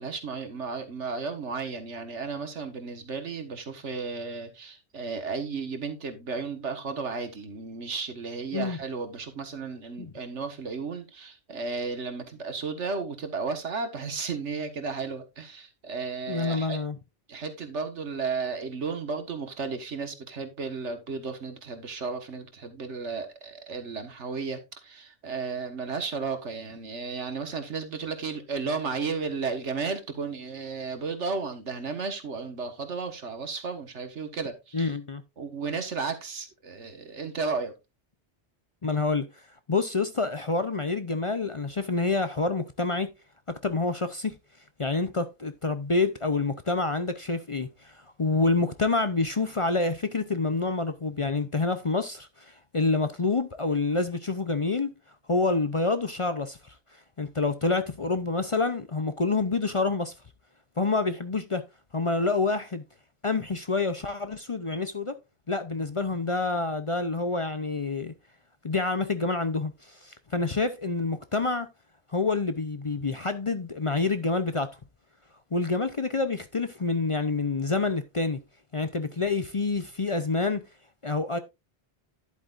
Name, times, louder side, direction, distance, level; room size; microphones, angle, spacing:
voice 1, 0.0-16.8 17.3-34.9 35.4-37.7, right 4 dB, 85° right, 1.8 m, -34 dB
voice 2, 16.3-17.0 34.7-35.2 38.8-39.2 39.7-43.1 43.5-44.4 44.8-54.9 55.3-56.7 57.2-60.1 60.8-61.6 61.9-62.8 63.2-65.2 65.5-68.1 68.6-71.7 72.1-74.7 75.5-78.4 78.7-80.6 81.0-81.4, left 3 dB, 35° left, 0.6 m, -27 dB
10.5 x 8.2 x 2.5 m
omnidirectional pair, 1.2 m